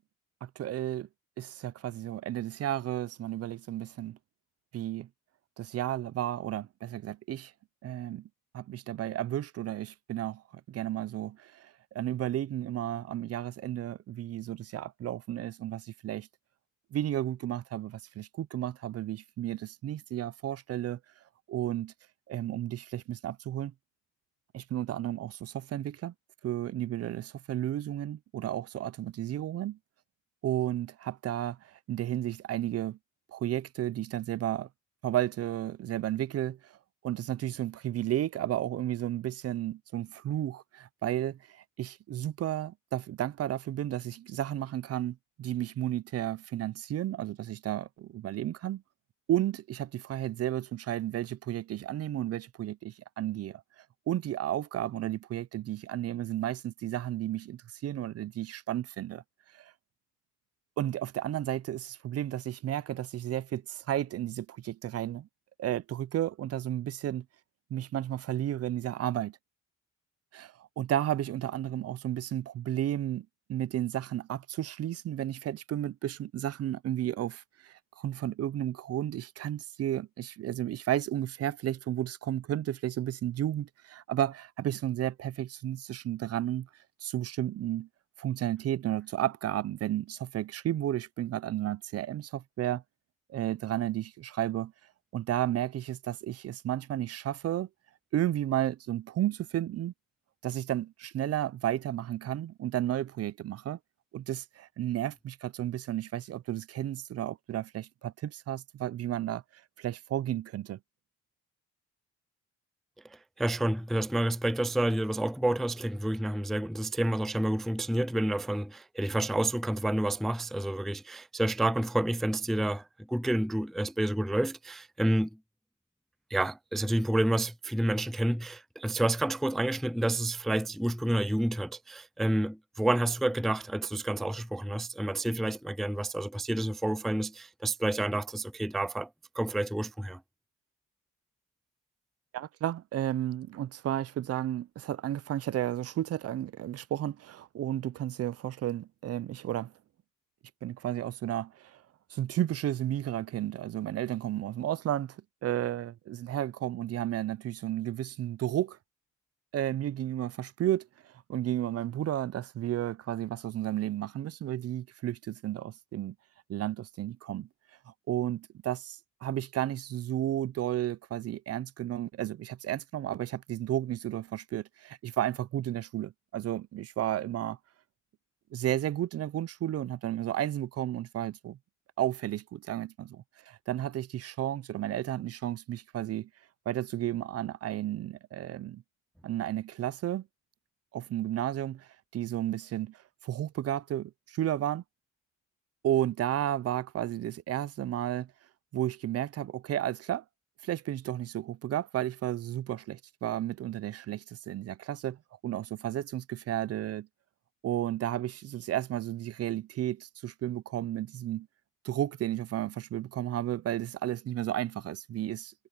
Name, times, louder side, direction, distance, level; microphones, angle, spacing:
voice 1, 0.4-1.1 1.4-4.2 4.7-5.1 5.6-7.5 7.8-8.2 8.5-16.3 16.9-21.0 21.5-21.9 22.3-23.7 24.5-26.1 26.4-29.8 30.4-33.0 33.3-34.7 35.0-36.8 37.0-48.8 49.3-53.6 54.1-59.2 59.5-59.7 60.8-65.3 65.6-67.2 67.7-69.4 70.3-86.7 87.0-87.9 88.2-92.8 93.3-94.7 95.1-97.7 98.1-99.9 100.4-103.8 104.1-109.4 109.8-110.8 142.3-149.7 150.6-151.8 152.1-155.2 155.4-158.8 159.5-166.1 166.5-167.5 168.1-177.6 178.5-181.6 182.0-186.3 186.7-188.8 189.2-190.3 190.9-194.8 195.8-198.3 198.7-200.2 200.6-205.2 205.4-207.1 207.6-211.5 211.8-215.5, right 12 dB, 55° right, 0.5 m, -33 dB
voice 2, 113.4-125.3 126.3-139.1 139.4-140.2, right 1 dB, ahead, 0.3 m, -29 dB
cardioid pair, 90°, 30 cm